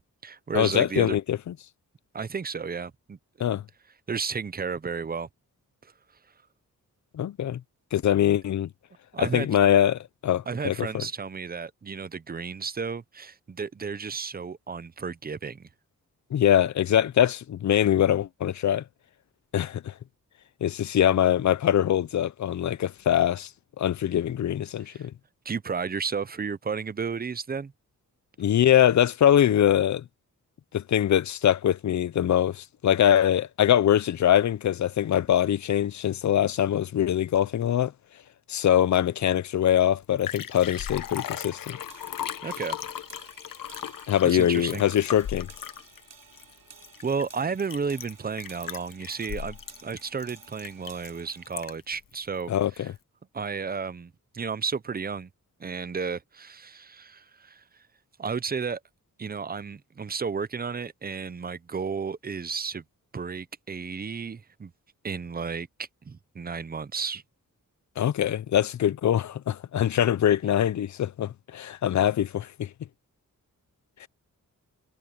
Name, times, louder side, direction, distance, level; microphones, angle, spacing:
voice 1, 0.0-1.2 2.1-3.2 4.1-5.3 9.1-9.5 10.5-15.7 24.9-25.1 25.4-27.7 42.4-42.8 43.8-43.9 44.2-44.9 47.0-52.5 52.8-52.9 53.3-55.3 55.6-57.6 58.2-58.8 59.2-62.8 63.1-64.7 65.0-67.2, right 5 dB, 30° right, 0.6 m, -33 dB
voice 2, 0.5-1.5 3.4-3.6 7.1-7.6 7.9-8.7 9.2-11.1 16.3-18.8 19.5-19.9 20.6-23.5 23.8-25.1 28.4-30.0 30.7-37.9 38.5-41.8 44.1-45.5 52.5-52.9 68.0-72.7 74.0-74.1, left 10 dB, 60° left, 0.5 m, -23 dB
Liquid, 39.7-39.8 40.0-51.9 52.4-52.5, left 9 dB, 75° left, 0.9 m, -37 dB
sound 1, 41.9-51.5, right 7 dB, 75° right, 3.1 m, -54 dB
wide cardioid pair, 180°, 33 cm